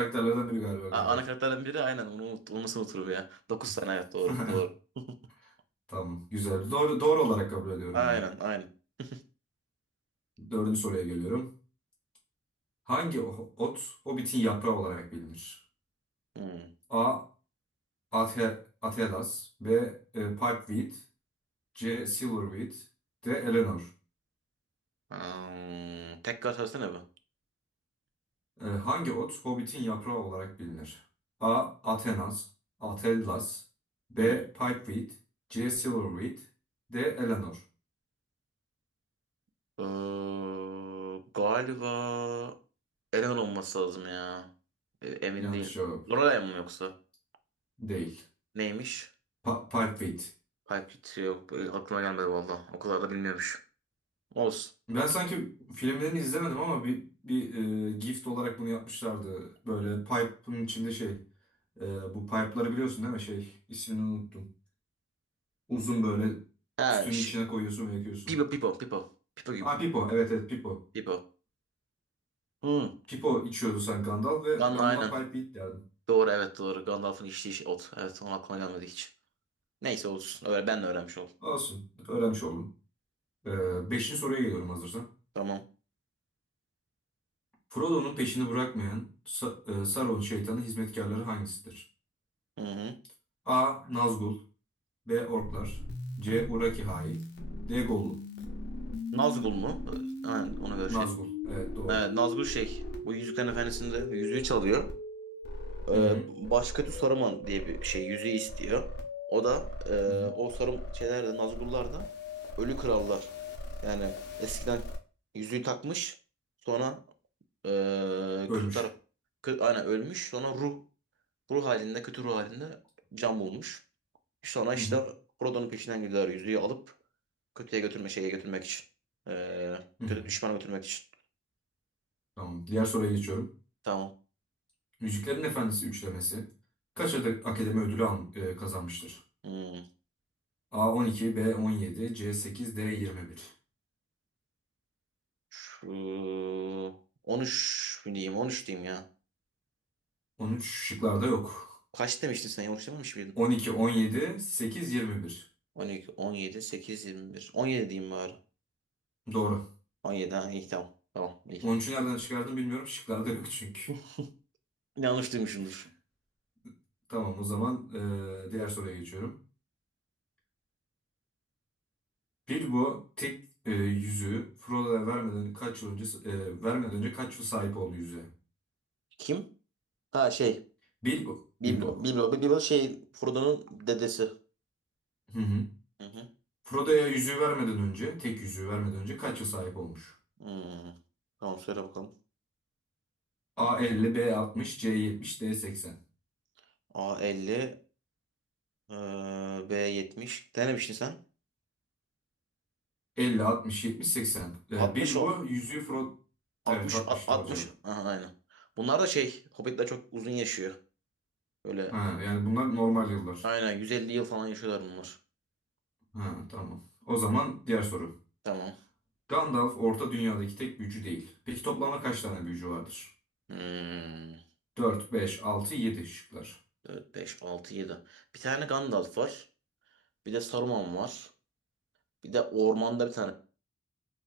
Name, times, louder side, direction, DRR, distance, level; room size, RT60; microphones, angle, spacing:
voice 1, 0.0-1.2 4.3-4.6 5.9-8.2 10.4-11.5 12.9-15.6 16.9-17.3 18.1-21.0 21.7-22.8 23.2-23.9 28.6-31.0 31.4-32.4 32.8-33.6 34.1-35.1 35.5-36.4 36.9-37.6 45.4-46.0 47.8-48.2 49.4-50.3 54.9-61.2 61.8-64.5 65.7-66.4 66.9-68.3 69.6-70.8 73.1-75.8 81.4-82.7 83.4-85.1 87.7-91.8 93.5-94.4 95.1-95.8 96.2-97.2 97.7-98.2 100.9-102.0 105.9-106.2 110.2-110.3 118.5-118.9 124.7-125.0 130.0-130.3 132.4-133.5 135.0-136.5 137.0-139.2 140.7-143.5 150.4-151.8 153.3-155.4 159.3-159.7 161.6-163.9 167.1-169.4 172.5-178.3 181.0-181.9 185.3-185.7 186.7-190.1 193.6-196.0 203.2-206.1 206.7-207.6 211.9-213.4 216.1-216.8 217.1-218.1 219.3-223.1 224.8-226.6, right 1 dB, 5° left, -3 dB, 1.0 m, -32 dB
voice 2, 0.9-3.2 3.5-4.7 5.0-5.1 7.9-8.7 9.0-9.1 16.4-16.7 25.1-27.0 34.2-34.4 39.8-42.5 43.1-44.5 45.0-45.7 46.1-46.9 48.5-49.1 50.7-53.6 54.4-54.7 66.8-67.3 68.3-69.1 69.5-69.7 71.1-71.2 72.6-72.9 74.5-75.1 76.1-79.1 79.8-81.3 85.4-85.6 92.6-93.0 96.3-96.4 99.1-101.0 101.9-104.9 105.9-108.8 109.3-112.1 112.6-113.3 113.8-114.1 114.4-114.8 115.3-116.1 116.7-117.0 117.6-118.9 119.4-120.8 121.5-122.8 123.1-123.8 124.4-125.1 125.4-126.8 127.6-128.8 129.3-131.0 133.9-134.1 139.4-139.8 145.5-147.0 147.3-149.0 151.9-153.3 155.8-158.4 160.0-160.9 161.1-161.6 163.9-164.3 165.0-165.9 179.2-179.5 180.1-180.6 181.6-184.3 186.0-186.3 190.4-190.9 191.4-192.1 196.9-197.8 198.9-201.2 204.8-205.3 206.7-208.3 208.8-210.8 211.6-211.9 213.4-215.2 218.5-218.7 223.5-224.4 226.9-229.4 230.3-231.3 232.2-233.3, right 5 dB, 65° right, 10 dB, 0.4 m, -32 dB
sound 1, 95.4-114.9, left 2 dB, 55° left, 0.6 m, -38 dB
2.5 x 2.3 x 4.1 m, 0.34 s
head